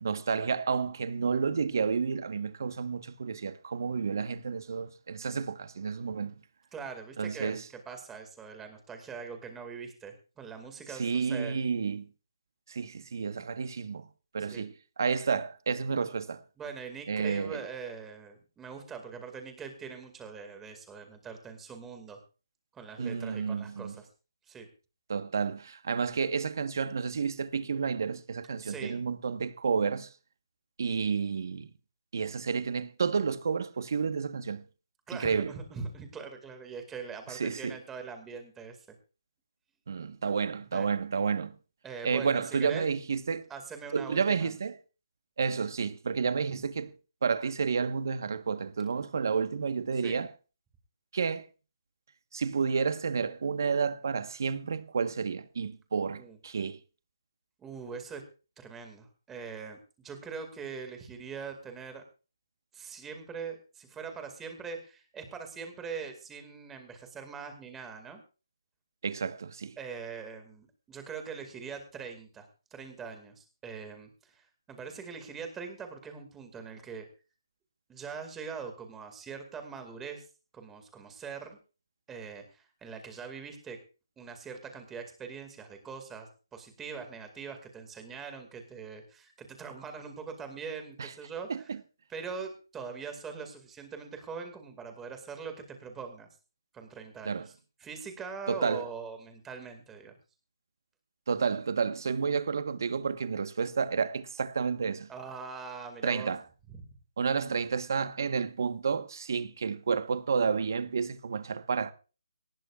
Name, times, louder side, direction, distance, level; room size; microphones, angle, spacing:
voice 1, 0.0-6.3 7.2-7.6 11.0-12.1 12.7-14.1 14.3-14.7 15.0-16.4 17.1-17.6 23.0-24.0 25.1-30.1 30.8-31.7 32.1-34.6 35.1-35.5 37.3-37.8 39.9-41.5 42.0-43.5 43.9-44.7 45.4-46.9 47.2-50.3 51.1-51.5 52.3-56.8 69.0-69.8 91.0-91.1 91.5-91.8 97.2-97.5 98.5-98.8 101.3-105.1 106.0-106.4 107.2-111.9, right 5 dB, 50° right, 1.3 m, -30 dB
voice 2, 6.7-11.6 14.4-14.6 16.6-22.2 22.7-24.1 24.5-24.7 28.6-29.0 35.1-38.8 40.7-40.9 41.8-42.8 43.5-44.5 50.0-50.2 56.2-56.4 57.6-58.2 58.6-62.0 62.7-68.2 69.8-77.0 77.9-80.3 80.5-81.6 82.1-83.8 84.2-91.7 92.1-96.3 96.7-97.5 97.8-100.2 105.1-106.3 106.7-106.9, right 5 dB, 5° right, 2.1 m, -42 dB
19.5 x 18.5 x 2.5 m
hypercardioid pair, 175°, 2 cm